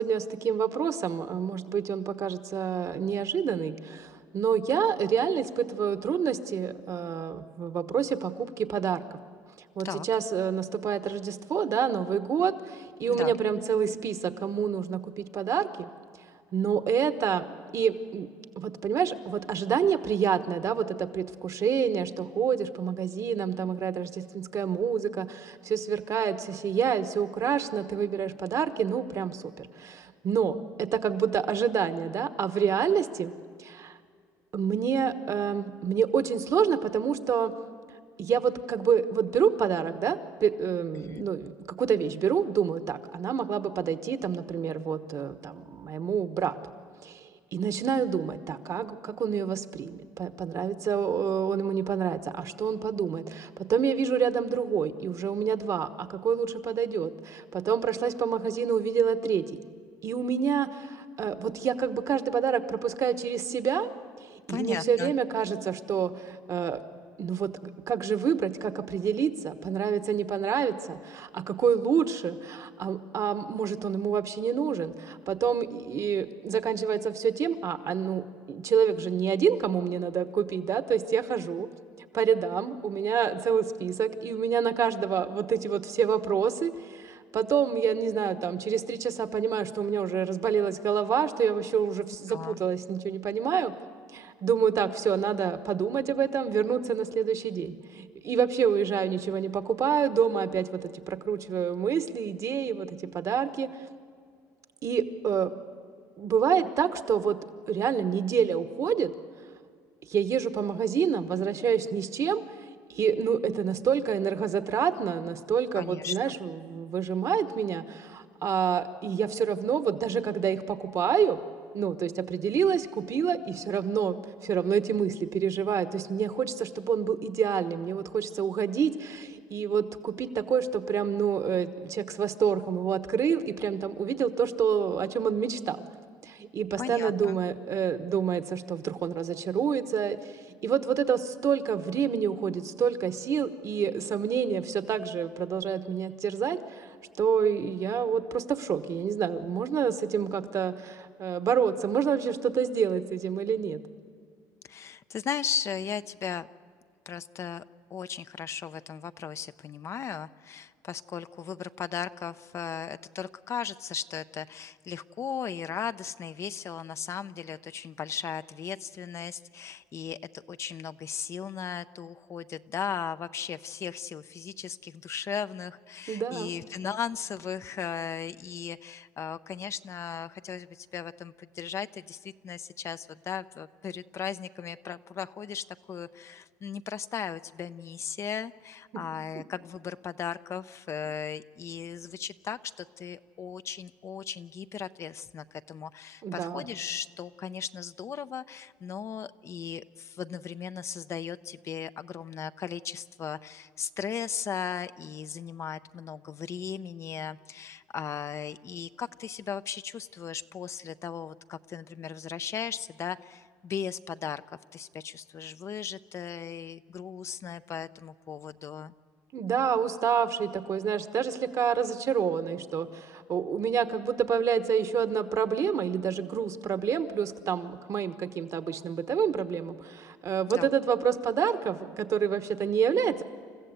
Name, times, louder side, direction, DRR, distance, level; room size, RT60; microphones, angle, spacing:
voice 1, 0.0-9.2 9.8-15.9 16.5-17.4 17.7-18.3 18.6-33.3 33.6-34.0 34.5-37.5 38.2-46.6 47.0-59.4 60.0-63.9 64.2-66.8 67.2-81.7 82.1-93.7 94.1-103.7 104.8-105.5 106.2-107.4 107.7-109.1 110.1-112.4 112.9-121.4 121.7-135.9 136.2-146.9 147.2-153.8 176.1-176.5 196.2-196.6 219.3-233.2, right 7 dB, 50° right, 11 dB, 1.2 m, -28 dB
voice 2, 64.5-65.1 92.3-92.6 115.7-116.3 136.8-137.4 154.6-156.5 157.1-157.6 157.9-170.2 170.5-214.4 214.7-218.9 230.5-230.7, left 7 dB, 45° left, 12 dB, 0.5 m, -37 dB
28.5 x 14.5 x 8.1 m, 2.1 s
cardioid pair, 110°, 7 cm